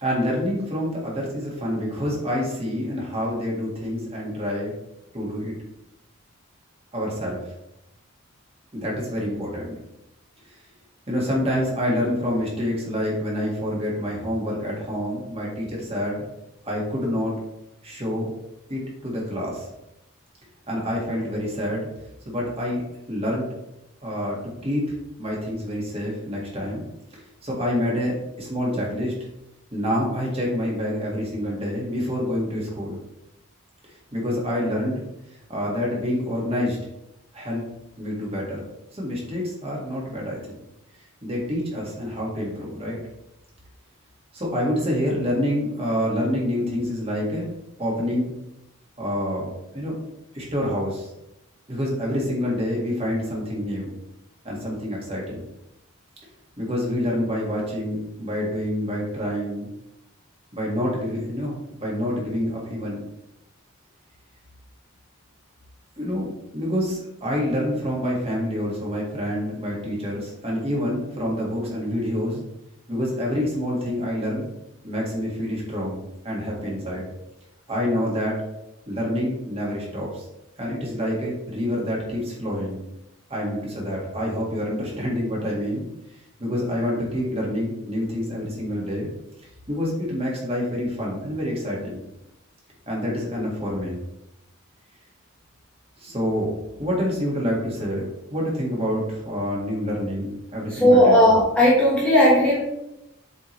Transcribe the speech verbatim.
And learning from the others is fun because I see and how they do things and try to do it ourselves. That is very important. You know, sometimes I learn from mistakes, like when I forget my homework at home, my teacher said I could not show it to the class, and I felt very sad. So, but I learned uh, to keep my things very safe next time. So, I made a small checklist. Now I check my bag every single day before going to school, because I learned uh, that being organized help me do better. So mistakes are not bad, I think. They teach us and how to improve, right? So I would say here, learning uh, learning new things is like a opening, uh, you know, storehouse, because every single day we find something new and something exciting. Because we learn by watching, by doing, by trying, by not giving, you know, by not giving up even, you know, because I learn from my family also, my friend, my teachers, and even from the books and videos, because every small thing I learn makes me feel strong and happy inside. I know that learning never stops, and it is like a river that keeps flowing. I mean to say that I hope you are understanding what I mean, because I want to keep learning new things every single day, because it makes life very fun and very exciting, and that is enough for me. So, what else you would like to say? What do you think about uh, new learning every So single day? uh, I totally agree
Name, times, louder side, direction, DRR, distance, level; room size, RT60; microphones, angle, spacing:
voice 1, 0.0-4.8 5.1-5.5 6.9-7.5 8.7-9.7 10.4-10.6 11.1-16.3 16.6-17.3 17.8-18.3 18.7-19.7 20.7-21.9 22.3-22.8 23.1-23.5 24.0-24.4 24.6-26.8 27.1-29.1 29.7-33.0 33.8-35.0 35.5-36.8 37.3-37.6 38.0-40.6 41.2-43.0 44.3-47.5 47.8-48.3 49.0-49.9 50.3-51.1 51.7-53.9 54.4-55.4 56.6-59.7 60.5-63.0 66.0-72.4 72.9-74.5 74.8-77.1 77.7-78.4 78.9-80.3 80.6-82.8 83.3-85.9 86.4-89.1 89.7-92.0 92.9-94.0 96.0-96.5 96.8-101.2, equal, 25° right, -3 dB, 1.8 m, -27 dB
voice 2, 100.7-102.6, equal, 5° left, -6 dB, 1.3 m, -16 dB
7.4 x 4.6 x 3.2 m, 0.86 s
head